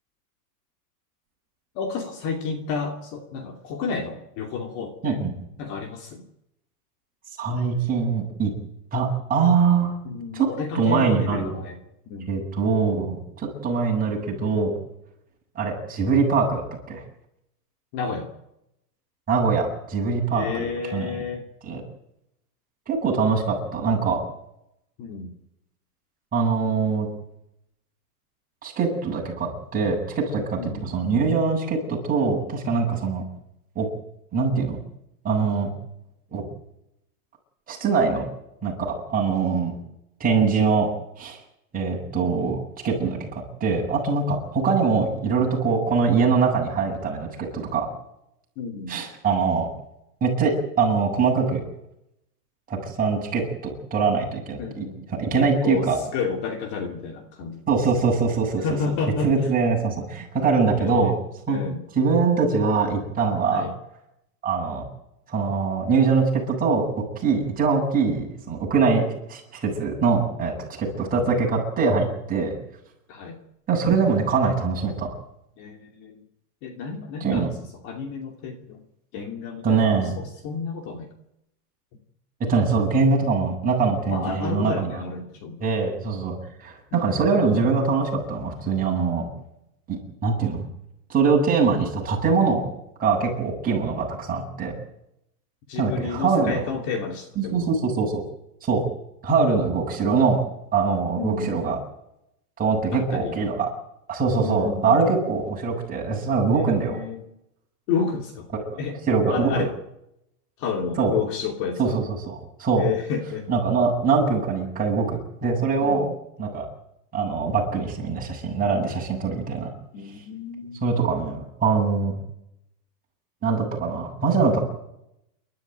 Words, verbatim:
岡さん最近行った、そう、なんか国内の旅行の方って、うんうん。なんかあります？最近行った。ああ、うん、ちょお出かっと前けレベになるルのね。うん。けど、ちょっと前になるけど、あれ、ジブリパークだったっけ？名古屋。名古屋、ジブリパーク、去年行っえて、結構楽しかった。なんか、ー、うん。あのーチケットだけ買って、チケットだけ買ってっていうか、うん。その入場のチケットと、確かなんかその、お、なんていうのあのーお、室内の、なんか、あのー展示のえーっと、チケットだけ買って、あとなんか他にもいろいろとこう、この家の中に入るためのチケットとか、うん。あの、めっちゃ、あの、細かくたくさんチケット取らないといけない、いいけないっていうか、こうすごいお金かかるみたいな感じ。そうそうそうそうそうそうそう、別々でね、そうそう、かかるんだけど、そえ自分たちが行ったのは、ーはい。あの、その入場のチケットと、大きい、一番大きい、その屋内施設の、えーっと、チケットふたつだけ買って入って、はい。でもそれでもね、かなり楽しめた。っえー、え、何、何ていうのがあるんですか？そのアニメの提供原画みたいな。あ、とね、そう、そんなことはないか。えっとね、そう、原画とかも中の展まあ、あ、あ示ることはやっぱりの中にあっあるんでしょうね。て、そうそう。なんかね、それよりも自分が楽しかったのは、普通にあの、い、なんていうのそれをテーマにした建物が結構大きいものがたくさんあって、なんだっけ、ジブリの世ハウルの、界観をテーマにしたってことですか？そうそうそうそうそう、そう、ハウルの動く城の、あの、動く城が、と思って結構大きあったり。いのが、あそうそうそう、あれ結構面白くて、その動くんだよ。えー、動くんですか？え、城があれ、あれ動く。ハウルの動くそ城っぽいやう。そうそうつ。そうそう。そう。えなんかな、何分かに一回動く。で、それを、なんか、あの、バックにしてみんな写真、並んで写真撮るみたいな。ー、うん。それとかね、あの、なんだったかな。魔女の宅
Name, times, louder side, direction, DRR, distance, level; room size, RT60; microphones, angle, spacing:
voice 1, 1.7-5.2 5.6-6.3 10.0-11.8 12.1-12.3 17.9-18.3 20.3-21.4 25.0-25.4 30.6-30.9 48.6-49.0 54.6-55.1 55.4-57.6 58.6-59.5 60.8-61.1 61.5-61.8 63.5-63.7 73.1-73.4 75.6-76.2 76.6-77.5 77.8-78.8 79.1-79.8 80.2-81.1 84.1-85.6 86.9-87.1 95.7-97.7 101.2-101.6 102.9-103.4 104.4-105.1 106.5-107.2 107.9-109.0 109.3-109.7 110.6-112.0 112.7-113.5 115.8-116.2 119.9-120.9, left 5 dB, 40° left, 5 dB, 2.7 m, -31 dB
voice 2, 7.4-8.5 8.9-9.9 10.3-10.5 10.7-11.5 12.3-14.7 15.5-17.0 19.3-20.5 20.9-21.1 21.7-21.8 22.9-24.2 26.3-27.1 28.6-33.2 33.7-33.9 34.3-34.8 35.2-35.7 36.3-36.4 37.7-38.3 38.6-39.8 40.2-40.9 41.2-41.4 41.7-42.6 42.8-47.9 48.9-49.7 50.2-51.6 52.7-56.0 57.7-58.7 59.2-61.1 61.5-61.6 62.0-63.7 64.4-64.8 65.3-66.8 67.2-69.0 69.3-72.5 73.7-75.1 77.2-77.5 79.6-80.1 82.5-84.9 85.6-86.3 86.6-89.3 89.9-90.6 91.1-92.7 93.0-94.7 95.8-96.6 97.4-98.2 98.6-98.8 99.2-100.4 100.7-101.8 102.6-103.7 104.1-107.0 108.7-108.8 109.1-109.5 111.0-111.1 111.8-112.8 113.5-116.0 116.4-116.7 117.1-119.7 120.8-122.2 123.4-124.6, right 5 dB, 20° right, -2 dB, 8.0 m, -23 dB
28.5 x 13.5 x 9.3 m, 0.83 s
supercardioid pair, 150°, 47 cm